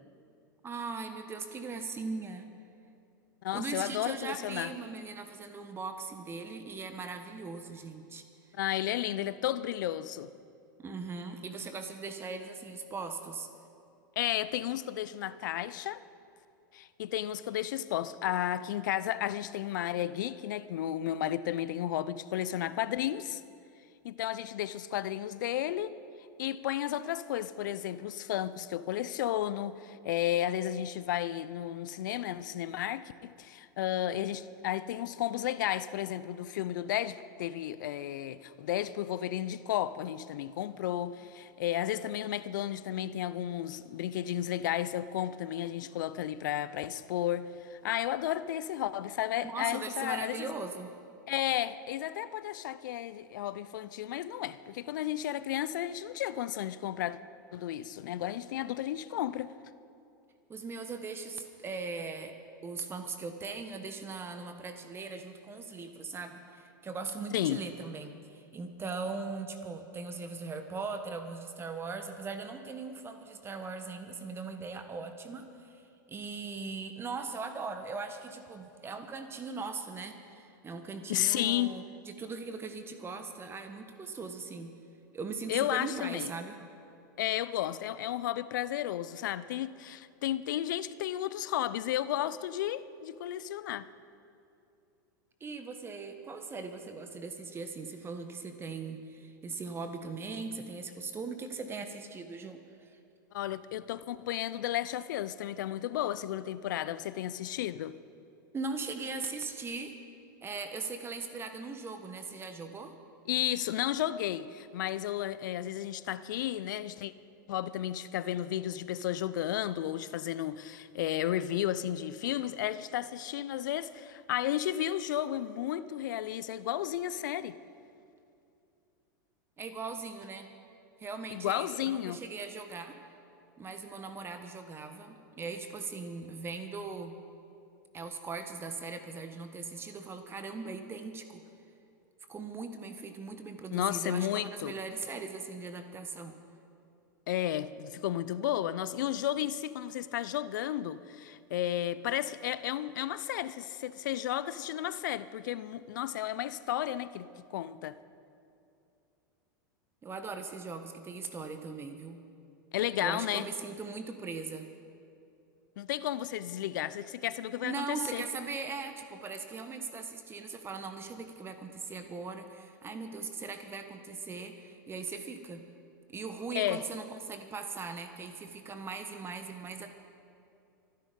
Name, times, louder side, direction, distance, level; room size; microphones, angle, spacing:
voice 1, 0.6-2.5 3.5-8.2 10.8-13.5 49.4-50.9 60.5-62.3 62.6-75.8 76.1-84.7 85.1-86.5 95.4-103.0 108.5-109.9 110.4-112.9 129.6-130.5 131.0-132.9 133.6-137.1 137.9-141.4 142.3-146.4 160.0-162.2 163.0-164.7 167.6-175.6 176.1-180.0, right 4 dB, 20° right, 1.4 m, -40 dB
voice 2, 3.4-4.7 8.5-10.3 14.2-16.0 16.7-23.4 24.0-25.9 26.4-50.5 51.3-57.2 57.5-59.5 67.3-67.6 81.1-81.8 85.5-86.3 87.2-93.9 103.3-108.0 113.3-117.1 117.5-127.5 131.3-132.2 143.7-144.7 147.3-157.3 157.5-158.0 162.7-163.5 165.8-168.2 176.5-176.8, left 12 dB, 65° left, 0.6 m, -33 dB
24.5 x 10.5 x 5.3 m
hypercardioid pair, 95°, 11 cm